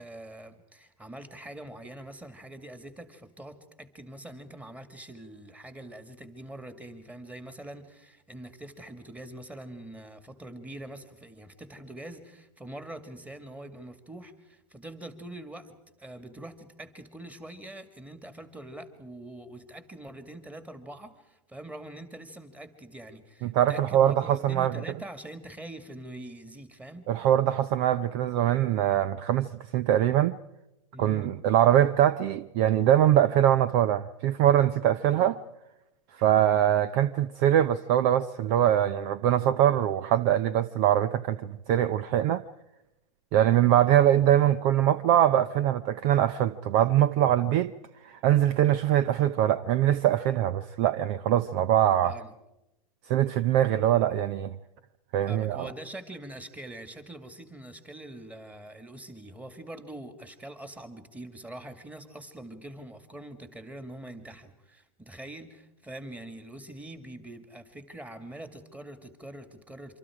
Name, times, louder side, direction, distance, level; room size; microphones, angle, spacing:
voice 1, 0.0-27.1 30.9-31.4 35.1-35.4 52.0-52.3 55.2-70.0, right 1 dB, 5° right, 2.2 m, -44 dB
voice 2, 23.4-24.7 27.1-30.3 31.0-35.4 36.2-41.4 41.7-42.4 43.3-47.7 48.0-52.1 53.1-54.5 55.1-55.7, right 11 dB, 45° right, 0.7 m, -23 dB
27.0 x 25.0 x 4.9 m
hypercardioid pair, 115°, 19 cm